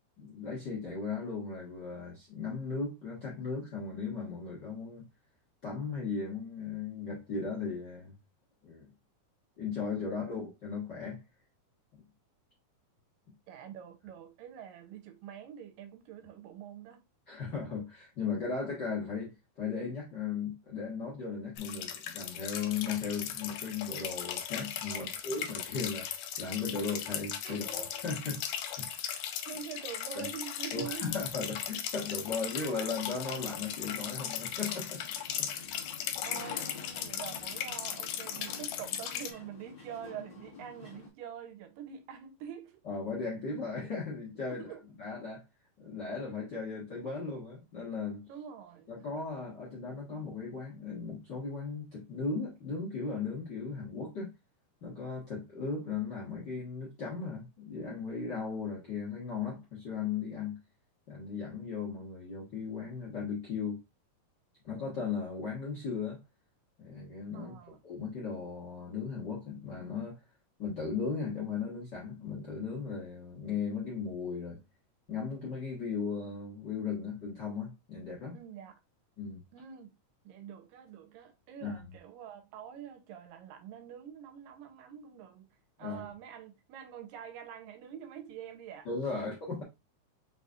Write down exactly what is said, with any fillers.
lái xe chạy qua đó luôn, rồi vừa ngắm nước, nó thác nước, xong rồi nếu mà mọi người có muốn tắm hay gì, muốn gạch gì đó thì enjoy chỗ đó luôn cho nó khỏe. Dạ được được, ý là đi trượt máng thì em cũng chưa thử bộ môn đó. Nhưng mà cái đó chắc là phải phải để nhắc, để anh nói vô là nhắc mọi người làm theo, mang theo một cái bộ đồ khác, một ướt mà kia là là anh có chỗ đồ thay thay đồ. Đồ bơi biết là lần đó nó lạnh, nó chịu nói không? Tới khi mà mình đi chơi rồi thì đi ăn, mình đi chơi giờ tới đi ăn tiếp. Ờ phải đi ăn tiếp rồi. Đi chơi đã đã lẽ là phải chơi tới bến luôn á, nên là đúng rồi. Nó có ở trên đó nó có một cái quán, một số cái quán thịt nướng á, nướng kiểu là nướng kiểu Hàn Quốc á, nó có thịt ướp rồi nó làm mấy cái nước chấm à, với ăn với rau rồi kia thấy ngon lắm. Hồi xưa anh đi ăn, anh đi dẫn vô mọi người vô cái quán barbecue, nó có tên là quán nướng xưa á. Nó cũng mấy cái đồ nướng Hàn Quốc ấy, mà nó mình tự nướng nha, chứ không phải nó nướng sẵn, mình tự nướng rồi nghe mấy cái mùi rồi ngắm cái mấy cái view view rừng á, rừng thông á, nhìn đẹp lắm. Dạ. Ừ. Ừ. Vậy được á, được á, ý là à. Kiểu uh, tối trời lạnh lạnh nên nướng nóng nóng ấm ấm cũng được. À, à. Mấy anh mấy anh con trai ga lăng hãy nướng cho mấy chị em đi ạ. À. Đúng rồi. Đúng rồi.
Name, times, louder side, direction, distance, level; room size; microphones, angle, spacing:
voice 1, 0.2-5.0 5.6-8.1 8.6-8.9 9.6-11.2 17.3-26.1 26.4-28.9 30.1-30.3 30.7-35.5 42.8-44.7 45.0-45.4 45.8-48.2 48.9-54.3 54.8-60.6 61.1-63.8 64.6-66.2 66.8-67.5 67.8-70.1 70.6-74.6 75.1-78.4 79.2-79.4 81.6-81.9 85.8-86.0 88.8-89.6, left 5 dB, 45° left, 1.4 m, -37 dB
voice 2, 13.5-17.0 24.9-25.6 27.4-27.9 29.1-31.2 36.2-42.8 44.5-44.8 48.3-48.9 67.3-67.8 78.3-78.8 79.5-79.9 80.2-85.5 85.8-88.9, right 9 dB, 80° right, 2.4 m, -45 dB
sound 1, 21.6-39.3, left 9 dB, 90° left, 1.6 m, -38 dB
sound 2, 32.2-41.1, left 4 dB, 20° left, 1.4 m, -50 dB
5.3 x 4.1 x 2.4 m
omnidirectional pair, 4.0 m